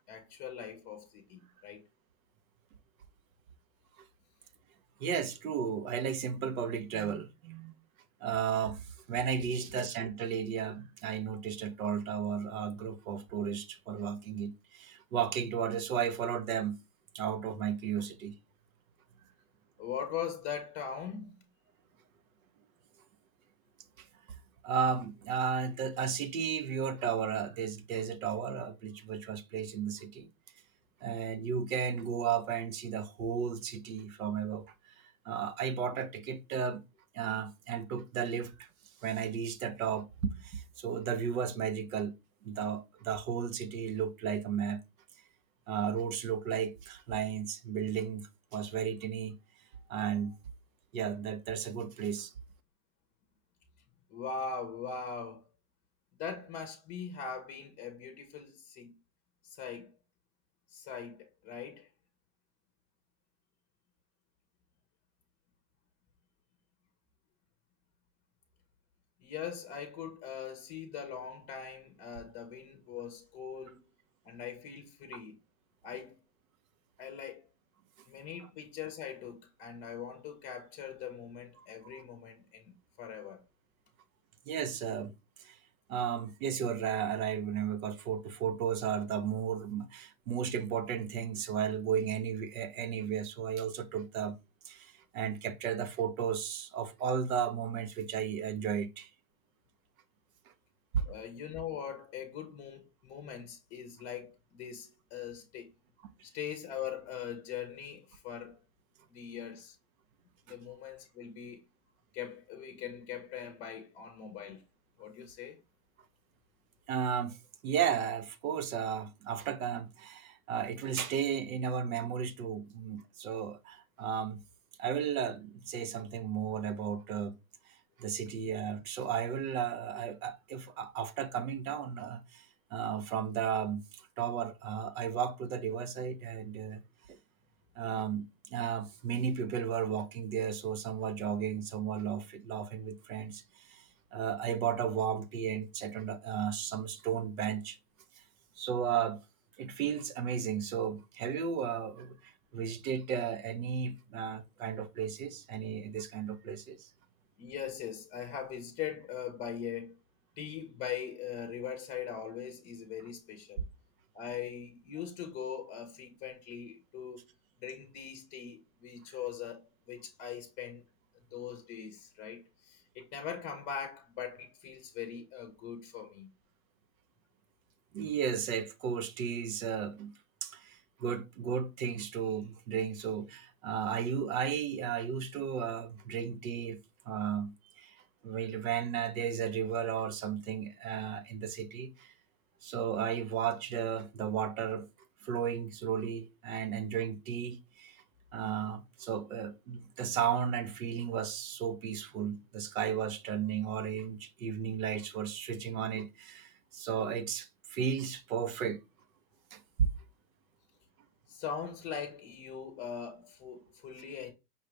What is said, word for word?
actual life of city, right? Yes, true. I like simple public travel. Uh, when I reached the central area, I noticed a tall tower. A group of tourists were walking it, walking towards it. So I followed them out of my curiosity. What was that town? Um, uh, the a city viewer tower. Uh, there's there's a tower uh, which which was placed in the city, and you can go up and see the whole city from above. Uh, I bought a ticket uh, uh, and took the lift. When I reached the top, so the view was magical. the The whole city looked like a map. Uh, roads looked like lines. Building was very tiny, and yeah, that that's a good place. Wow, wow. That must be have been a beautiful si- sight, sight, right? Yes, I could uh, see the long time. Uh, the wind was cold, and I feel free. I I like many pictures I took, and I want to capture the moment, every moment in forever. Yes, uh, um, yes, you are ri- right. You know, because photo, photos are the more most important things while going any anywhere. So I also took the and capture the photos of all the moments which I enjoyed. Uh, you know what? A good mom- moments is like this. Uh, stay stays our uh, journey for the years. The moments will be kept. We can kept uh, by on mobile. What do you say? Um, yeah, of course. Uh, after uh, uh, it will stay in our memories too. Mm, So um, I will uh, say something more about uh, the city. Uh, so I will, uh, I, I- if uh, after coming down uh, uh, from the um, tower, uh, I walked to the riverside and. Uh, um, uh, many people were walking there, so some were jogging, some were laughing, laughing with friends. uh, I bought a warm tea and sat on the, uh, some stone bench. So uh, it feels amazing. So have you uh, visited uh, any uh, kind of places, any this kind of places? Yes, yes. I have visited uh, by a tea by uh, riverside. Always is very special. I used to go uh, frequently to drink these tea, which was uh, which I spent those days. Right, it never come back, but it feels very uh, good for me. Yes, of course, tea is uh, good good things to drink. So uh, i u- i uh, used to uh, drink tea uh, well, when uh, there is a river or something uh, in the city. So I watched uh, the water flowing slowly and enjoying tea. Uh, so uh, the sound and feeling was so peaceful. The sky was turning orange, evening lights were switching on it, so it feels perfect. Sounds like you uh, fu- fully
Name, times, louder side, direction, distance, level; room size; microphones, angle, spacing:
voice 1, 0.0-1.8 9.4-9.8 19.8-21.4 54.1-55.4 56.2-59.0 59.4-59.9 60.7-61.9 69.2-73.8 74.2-75.4 75.8-76.2 77.0-77.5 78.0-83.4 101.1-105.7 106.2-108.6 109.1-109.8 110.5-111.7 112.1-114.6 115.0-115.6 157.4-160.0 160.4-163.6 164.1-167.2 167.6-170.8 171.3-176.3 211.3-214.3, left 8 dB, 25° left, 0.8 m, -41 dB
voice 2, 5.0-7.7 8.2-16.8 17.1-18.4 24.0-24.1 24.6-30.3 31.0-36.8 37.1-38.7 39.0-42.2 42.4-44.8 45.7-49.4 49.9-50.4 50.9-52.3 81.9-82.0 84.5-85.1 85.4-85.6 85.9-94.4 94.7-99.1 100.9-101.1 106.0-106.1 116.9-117.4 117.6-124.4 124.8-127.4 128.0-136.8 137.1-137.2 137.8-147.8 148.6-149.2 149.6-156.9 177.9-180.1 180.4-188.0 188.2-192.1 192.6-194.9 195.2-198.0 198.3-208.8 209.5-209.9, right 8 dB, 60° right, 0.8 m, -34 dB
5.4 x 2.4 x 3.2 m
hypercardioid pair, 130°, 47 cm